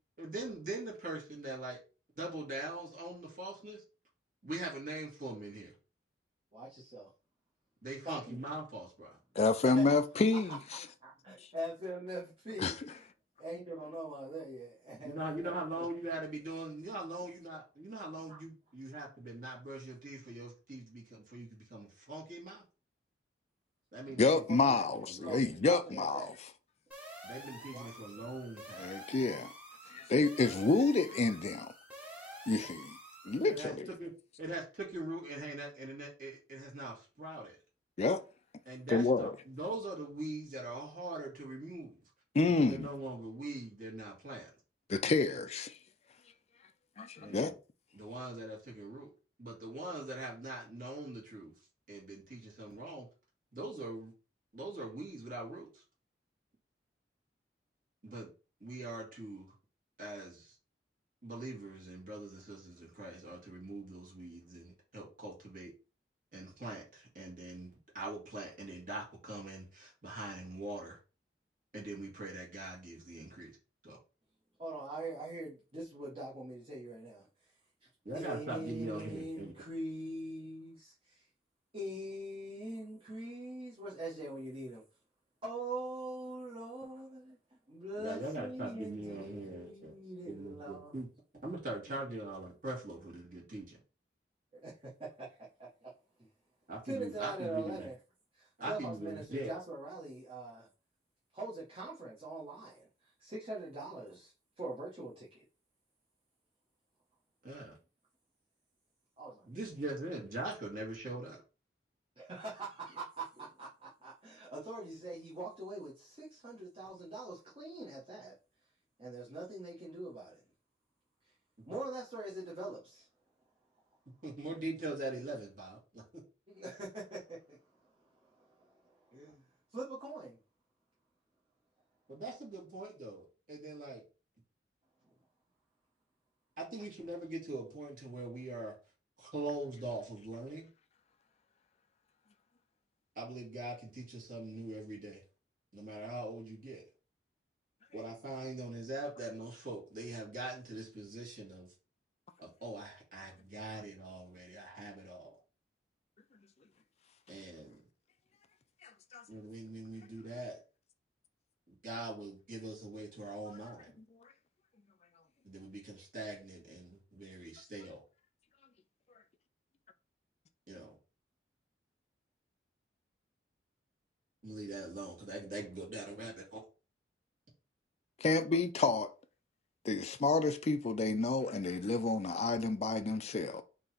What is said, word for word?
then then the person that like double downs on the falseness, we have a name for them in here. Watch yourself. They funky mind false, bro. F M F P. F M F P. Ain't you don't know about that yet. You know, you know how long you gotta be doing. You know how long you not. You know how long you you have to be not brush your teeth for your teeth to become for you to become a funky mouth. That means yuck mouths. Hey, yuck mouth. They've been teaching it for a long time. Heck yeah, they it's rooted in them. You see, literally. It has took, it has took your root and and it, it, it has now sprouted. Yep. And that's the, those are the weeds that are harder to remove. Mm. They're no longer weeds; they're now plants. The tares. Yeah. The ones that have taken root, but the ones that have not known the truth and been teaching something wrong, those are those are weeds without roots. But we are to, as believers and brothers and sisters in Christ, are to remove those weeds and help cultivate and plant, and then I will plant, and then Doc will come in behind and water, and then we pray that God gives the increase. So, hold on, I I hear this is what Doc want me to tell you right now. I gotta stop getting on here. Increase, increase. Where's S J when you need him? Oh Lord, bless yeah, gotta stop getting me on here. I'm gonna start charging all like Creflo for this good teaching. I can use that. Clubhouse Minister Joshua Riley uh, holds a conference online. Six hundred dollars for a virtual ticket. Yeah. Awesome. This just in. Joshua never showed up. Authorities say he walked away with six hundred thousand dollars clean at that, and there's nothing they can do about it. More of that story as it develops. More details at eleven, Bob. Flip a coin. But that's a good point, though. And then, like, I think we should never get to a point to where we are closed off of learning. I believe God can teach us something new every day, no matter how old you get. What I find on this app that most folk, they have gotten to this position of Of, oh, I, I've got it already. I have it all. And when, when we do that, God will give us a way to our own mind. And then we become stagnant and very stale. You know. Leave that alone, because that, that can go down a rabbit hole. Can't be taught. They're the smartest people they know, and they live on the island by themselves.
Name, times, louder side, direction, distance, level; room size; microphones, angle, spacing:
voice 1, 0.2-1.8 2.2-3.8 4.4-5.7 7.8-9.2 15.0-22.6 23.9-25.7 27.2-28.9 32.5-32.7 33.4-34.1 34.4-37.6 38.7-42.0 42.6-44.5 47.2-47.5 47.9-49.1 49.4-51.5 51.9-53.1 53.5-54.1 54.5-55.8 58.0-58.3 58.6-59.5 60.0-60.6 61.2-65.7 66.3-71.0 71.7-73.6 73.8-74.0 78.1-79.5 88.0-89.9 90.3-91.1 91.4-93.8 96.7-97.9 98.6-99.5 107.4-107.7 109.5-111.4 124.2-126.0 132.1-134.0 136.6-138.7 139.2-140.7 143.2-145.2 145.7-146.8 147.9-151.7 152.4-155.4 157.3-157.8 159.3-160.6 161.7-163.9 165.4-168.0 170.7-171.0 174.4-176.6, right 2 dB, 50° right, 1.9 m, -42 dB
voice 2, 6.5-7.1 8.0-8.4 9.6-9.8 10.5-10.6 11.0-13.0 13.4-15.9 18.3-18.4 24.2-24.9 25.2-26.4 27.7-28.2 74.6-77.5 77.8-77.9 78.1-81.3 81.7-84.8 85.4-90.9 91.8-92.0 94.5-95.9 96.8-98.0 98.3-100.7 101.3-105.4 109.2-109.6 112.2-118.3 119.0-120.4 121.2-121.3 121.7-123.1 126.5-127.6 128.1-129.4 129.7-130.4, right 2 dB, 30° right, 1.1 m, -43 dB
voice 3, 9.4-10.6 11.3-11.4 12.6-12.7 24.1-26.5 28.8-29.5 29.9-31.7 32.5-33.0 33.2-33.9 38.0-38.2 38.9-39.3 42.3-42.9 44.9-45.8 47.0-47.5 158.8-159.2 178.2-179.1 179.8-183.6, left 3 dB, 35° left, 0.4 m, -30 dB
sound 1, 26.9-33.6, right 1 dB, 10° right, 0.9 m, -49 dB
3.8 x 2.8 x 4.1 m
head